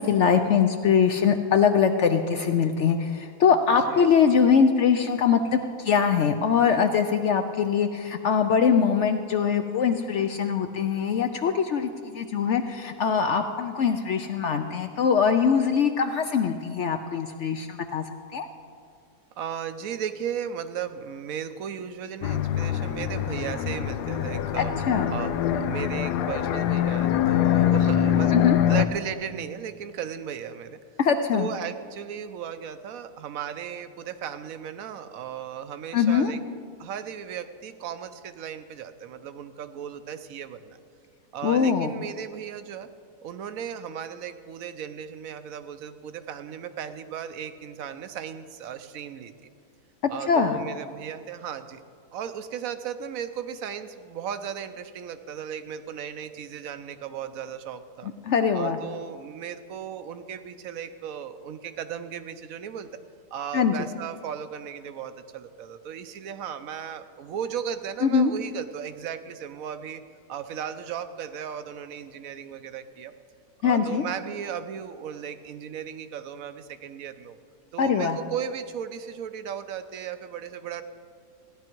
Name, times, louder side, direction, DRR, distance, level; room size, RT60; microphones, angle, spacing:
voice 1, 0.0-18.0 18.3-18.5 24.6-25.1 28.3-28.6 31.0-31.5 35.9-36.3 41.4-41.9 50.3-50.6 58.2-58.8 63.5-63.7 68.0-68.3 73.6-74.0 77.8-78.2, left 6 dB, 65° left, 7 dB, 0.7 m, -22 dB
voice 2, 19.4-24.7 25.1-30.8 31.3-36.4 36.8-40.8 41.3-42.9 43.2-49.5 50.1-51.8 52.1-58.1 58.5-63.0 63.3-70.0 70.3-73.1 73.6-77.4 77.7-80.8, right 8 dB, 70° right, 11 dB, 1.0 m, -36 dB
sound 1, 22.2-28.9, left 11 dB, 90° left, 1.2 m, -24 dB
16.0 x 10.5 x 4.5 m, 2.2 s
omnidirectional pair, 1.7 m